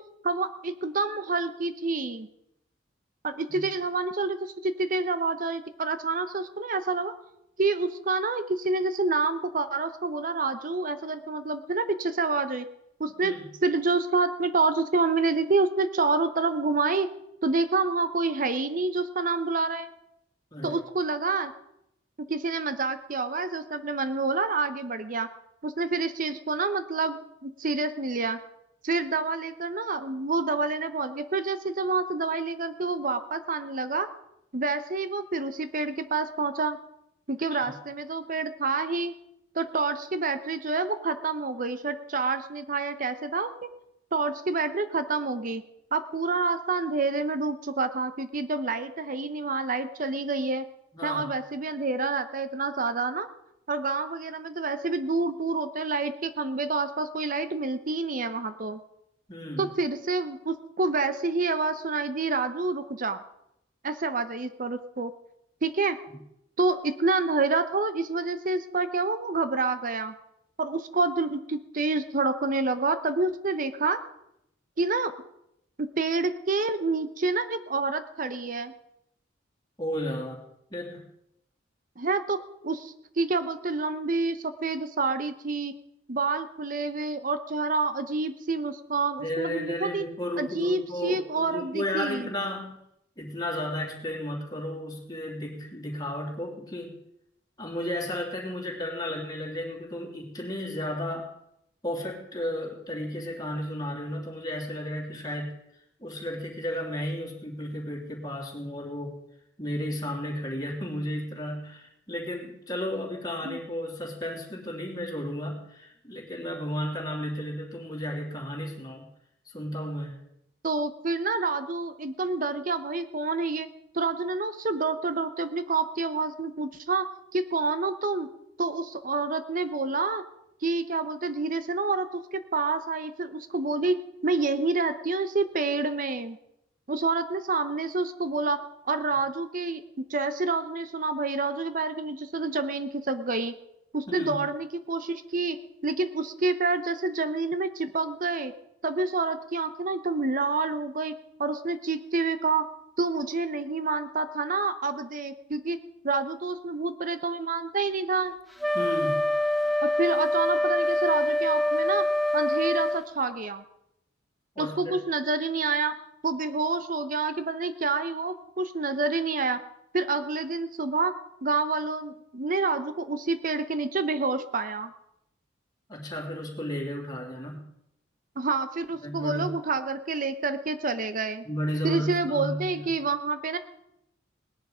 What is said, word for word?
हवा एकदम हल्की थी, और इतनी तेज हवा नहीं चल रही थी, उसको जितनी तेज आवाज आ रही थी, और अचानक से उसको ना ऐसा लगा कि उसका ना किसी ने जैसे नाम पुकारा, उसको बोला राजू ऐसा करके, मतलब फिर ना पीछे से आवाज हुई। उसने हम्म। फिर जो उसके हाथ में टॉर्च उसकी मम्मी ने दी थी, उसने चारों तरफ घुमाई, तो देखा वहां कोई है ही नहीं जो उसका नाम बुला रहा है। तो अरे। उसको लगा किसी ने मजाक किया होगा ऐसे, उसने अपने मन में बोला और आगे बढ़ गया। उसने फिर इस चीज को ना मतलब सीरियस नहीं लिया। फिर दवा लेकर ना वो दवा लेने पहुंच गया। फिर जैसे जब वहां से दवाई लेकर के वो वापस आने लगा, वैसे ही वो फिर उसी पेड़ के पास पहुंचा, क्योंकि अब हाँ। रास्ते में तो वो पेड़ था ही। तो टॉर्च की बैटरी जो है वो खत्म हो गई, शायद चार्ज नहीं था या कैसे था, उसकी टॉर्च की बैटरी खत्म हो गई। अब पूरा रास्ता अंधेरे में डूब चुका था, क्योंकि जब लाइट है ही नहीं वहां, लाइट चली गई है है और हाँ। वैसे भी अंधेरा रहता है इतना ज्यादा ना। और गांव वगैरह में तो वैसे भी दूर दूर होते हैं लाइट के खंभे, तो आसपास कोई लाइट मिलती ही नहीं है वहां तो। तो हम्म। फिर से उसको वैसे ही आवाज सुनाई दी, राजू रुक जा, ऐसे आवाज आई इस बार उसको। ठीक है। तो इतना अंधेरा था, इस वजह से इस बार क्या हुआ, वो घबरा गया और उसका दिल इतनी तेज धड़कने लगा। तभी उसने देखा कि ना पेड़ के नीचे ना एक औरत खड़ी है ओ यार। फिर। है तो उसकी क्या बोलते, लंबी सफेद साड़ी थी, बाल खुले हुए और चेहरा अजीब सी मुस्कान, उसको अरे मतलब अरे, बहुत ही रुको रुको अजीब रुको। सी एक औरत रुको दिखी। यार, इतना इतना ज्यादा एक्सप्लेन मत करो उसके दिख, दिखावट को, क्योंकि अब मुझे ऐसा लगता है कि मुझे डर ना लगने लग जाए, क्योंकि तुम इतने ज्यादा परफेक्ट तरीके से कहानी सुना रहे हो ना, तो मुझे ऐसा लग रहा है कि शायद उस लड़के की जगह मैं ही उस पीपल के पेड़ के पास हूँ और वो मेरे ही सामने खड़ी है मुझे इस तरह। लेकिन चलो, अभी कहानी को सस्पेंस में तो नहीं मैं छोड़ूंगा, लेकिन मैं भगवान का नाम लेते लेते तुम मुझे आगे कहानी सुनाओ, सुनता हूँ मैं। तो फिर ना राजू एकदम डर गया, भाई कौन है ये। तो राजू ने ना उससे डरते डरते अपनी कांपती आवाज में पूछा कि कौन हो तुम। तो उस औरत ने बोला कि क्या बोलते, धीरे से ना औरत उसके पास आई, फिर उसको बोली मैं यहीं रहती हूँ इसी पेड़ में। उस औरत ने सामने से उसको बोला, और राजू के जैसे राजू ने सुना, भाई राजू के पैर के नीचे से तो जमीन खिसक गई। उसने हम्म। दौड़ने की कोशिश की, लेकिन उसके पैर जैसे जमीन में चिपक गए। तभी उस औरत की आंखें ना एकदम लाल हो गई और उसने चीखते हुए कहा, तू मुझे नहीं मानता था ना, अब देख। क्योंकि राजू तो उसमें भूत प्रेतों में मानता ही नहीं था। हम्म। और फिर अचानक पता नहीं कैसे राजू की आंख में ना अंधेरा सा छा गया, और उसको कुछ फिर। नजर ही नहीं आया। वो बेहोश हो गया कि पता नहीं क्या ही, वो कुछ नजर ही नहीं आया। फिर अगले दिन सुबह गांव वालों ने राजू को उसी पेड़ के नीचे बेहोश पाया। अच्छा, फिर उसको ले गए उठा गया ना। हाँ, फिर उसको वो बड़ी लोग उठा करके लेकर के चले गए। बड़ी फिर जबरदस्त इसीलिए बोलते कहानी हैं है। कि वहां पे ना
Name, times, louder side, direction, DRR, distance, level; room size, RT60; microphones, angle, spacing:
voice 1, 0.2-2.3 3.2-7.1 7.6-12.7 13.0-13.3 13.6-17.1 17.4-19.9 20.6-21.5 22.2-25.3 25.6-28.4 28.8-34.1 34.5-36.8 37.3-39.1 39.5-43.5 44.1-45.6 45.9-50.7 51.0-53.3 53.7-58.8 59.6-63.2 63.8-65.1 65.6-66.0 66.6-70.1 70.6-74.0 74.8-75.1 75.8-78.7 82.0-82.4 82.6-85.7 86.1-90.0 90.4-92.3 113.4-113.6 120.6-123.7 123.9-127.1 127.3-128.3 128.6-130.2 130.6-136.4 136.9-138.6 138.9-143.6 143.9-145.6 145.8-148.5 148.8-151.1 151.4-152.6 153.0-155.8 156.0-158.3 159.8-162.0 162.3-163.6 164.6-165.9 166.2-169.6 169.9-171.1 171.4-174.9 178.4-181.4 181.8-183.6, right 3 dB, 45° right, 12 dB, 0.9 m, -28 dB
voice 2, 50.9-51.3 59.3-59.7 66.1-66.2 79.8-80.4 80.7-81.0 89.2-92.8 93.2-96.9 97.6-101.3 101.8-105.5 106.0-109.2 109.6-119.1 119.5-120.2 144.1-144.4 158.7-159.3 164.6-165.0 175.9-177.7 179.0-179.5 181.4-182.8, left 1 dB, 20° left, -1 dB, 3.0 m, -33 dB
Wind instrument woodwind instrument, 158.6-163.0, left 1 dB, ahead, 0.4 m, -25 dB
19.0 x 10.5 x 5.0 m, 0.81 s
head